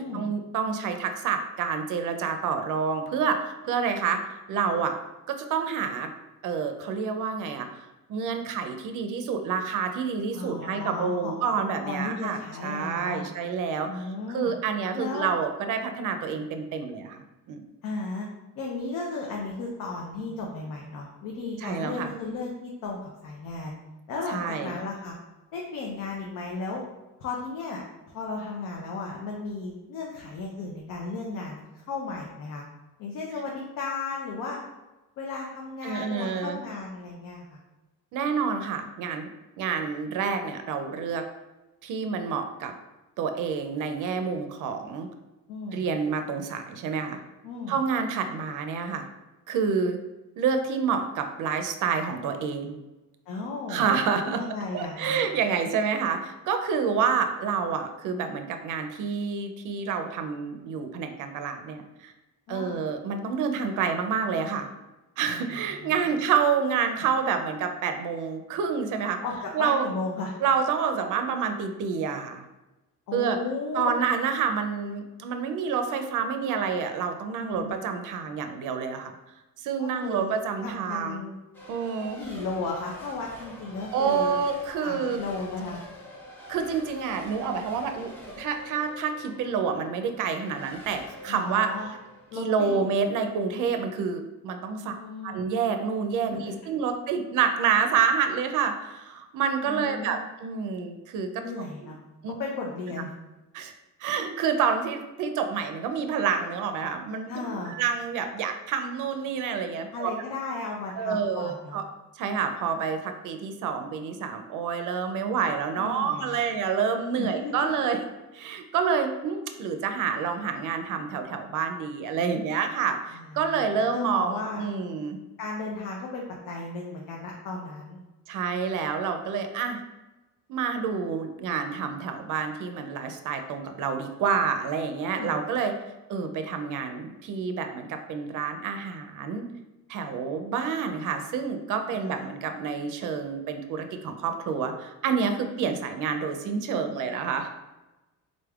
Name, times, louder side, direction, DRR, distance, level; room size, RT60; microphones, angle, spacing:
voice 1, 0.0-5.0 5.3-6.1 6.4-17.7 21.6-22.1 24.3-24.8 35.8-36.6 38.1-39.3 39.6-41.2 41.8-42.7 43.2-45.1 45.7-47.2 47.7-49.1 49.5-50.0 50.4-52.8 53.7-54.4 54.7-62.1 62.5-64.7 65.2-69.2 69.5-69.9 70.4-72.4 73.1-73.4 73.7-79.1 79.6-81.2 81.7-82.2 83.9-85.2 86.5-92.0 92.3-94.9 95.2-101.4 101.8-101.9 102.2-102.4 103.5-103.7 104.0-110.1 111.0-111.8 112.2-118.0 118.3-125.2 128.3-129.8 130.5-135.7 136.1-139.5 139.9-147.5, right 6 dB, 65° right, 6 dB, 0.5 m, -28 dB
voice 2, 10.3-11.5 11.8-13.2 13.9-14.5 14.9-15.3 17.8-18.3 18.6-23.7 24.1-25.1 25.5-26.8 27.2-27.8 28.1-32.6 33.0-34.6 35.2-37.6 45.5-45.8 47.4-47.8 53.3-53.8 54.3-55.2 62.5-62.8 65.3-65.5 65.8-66.0 69.2-70.3 73.1-73.9 77.4-77.8 79.8-80.3 80.6-81.3 82.2-84.3 84.8-85.8 91.3-91.9 92.3-92.8 94.8-95.3 96.3-96.4 99.6-100.2 101.4-102.0 102.4-103.1 107.3-107.7 109.9-111.8 115.7-116.4 117.2-117.9 123.1-124.6 125.4-128.0 135.0-135.4 141.9-142.3, left 3 dB, 70° left, -1 dB, 0.6 m, -35 dB
Race car auto racing / Accelerating revving vroom / Mechanisms, 81.5-94.1, left 1 dB, 5° left, 0.6 m, -46 dB
3.8 x 3.4 x 2.3 m, 1.0 s
cardioid pair, 120°, 33 cm